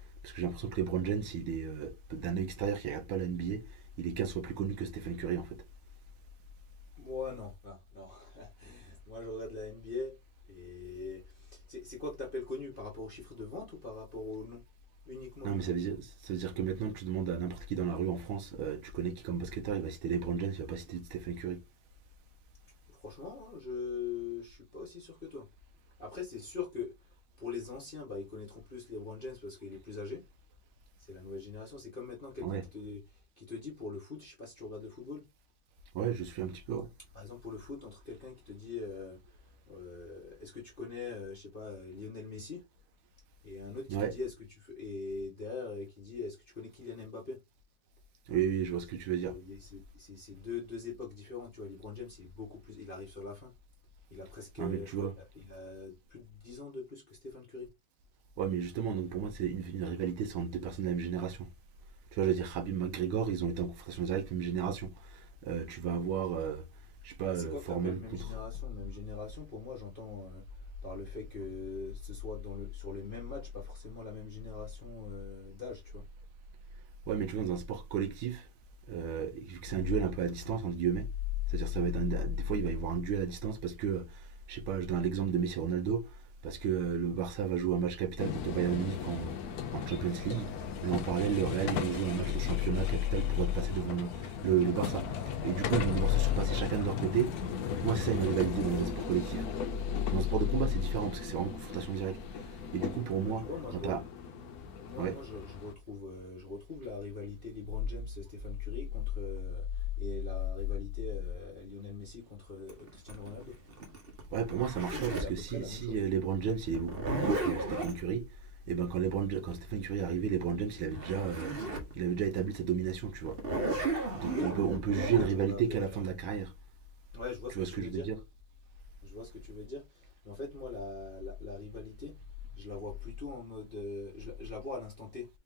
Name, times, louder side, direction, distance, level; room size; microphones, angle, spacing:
voice 1, 0.2-5.6 15.4-21.6 32.4-32.6 35.9-36.9 43.9-44.1 48.3-49.3 54.6-55.1 58.4-61.5 62.1-66.7 67.0-68.2 77.1-78.5 78.9-81.1 81.5-86.0 86.4-89.4 89.7-90.5 90.8-97.3 97.8-99.5 100.1-103.4 103.7-104.0 105.0-105.2 114.3-118.3 118.7-121.6 121.9-123.4 124.1-126.5 127.6-128.2, right 5 dB, 80° right, 1.5 m, -32 dB
voice 2, 6.9-10.1 10.5-14.6 15.0-15.7 22.9-25.5 26.0-26.9 27.4-30.2 31.0-33.0 33.4-35.2 37.1-39.2 39.7-42.6 43.4-47.4 49.2-53.5 54.1-57.7 67.3-70.4 70.8-76.0 103.2-104.0 104.8-113.5 114.8-116.0 123.9-126.3 127.1-128.1 129.0-132.1 132.6-135.3, left 4 dB, 35° left, 1.0 m, -43 dB
sound 1, 88.2-105.7, left 7 dB, 70° left, 0.9 m, -37 dB
Zipper (clothing), 112.7-115.4 116.7-118.0 120.6-120.7 120.9-121.9 122.4-122.5 123.3-125.3, right 2 dB, 40° right, 0.9 m, -34 dB
4.4 x 3.0 x 3.5 m
omnidirectional pair, 2.3 m